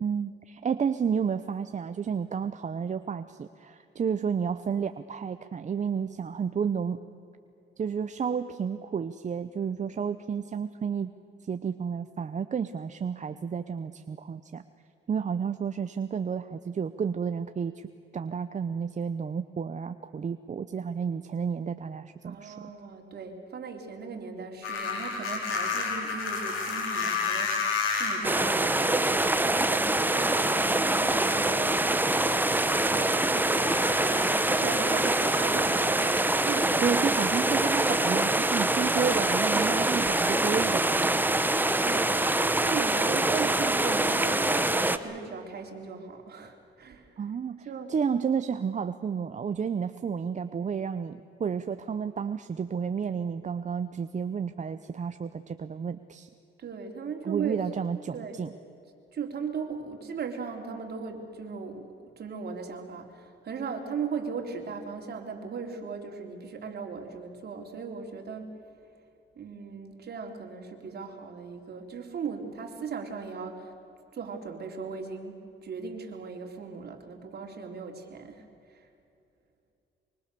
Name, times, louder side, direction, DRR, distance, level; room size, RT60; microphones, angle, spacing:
voice 1, 0.0-7.0 7.8-11.1 11.5-14.6 15.1-17.9 18.1-22.5 36.8-41.4 47.2-56.3 57.2-58.5, right 6 dB, 40° right, 10 dB, 0.8 m, -31 dB
voice 2, 22.2-36.9 39.5-39.9 40.7-47.1 47.7-47.9 56.6-57.6 58.1-58.4 59.1-68.5 69.4-73.7 74.1-78.9, right 5 dB, 55° right, 3 dB, 3.8 m, -38 dB
sound 1, 24.6-28.4 29.4-29.5 33.5-36.2, left 5 dB, 80° left, 5.0 m, -32 dB
sound 2, 28.2-45.0, right 2 dB, 10° right, 1.2 m, -25 dB
25.0 x 24.0 x 6.9 m, 2.7 s
cardioid pair, 90°, 20 cm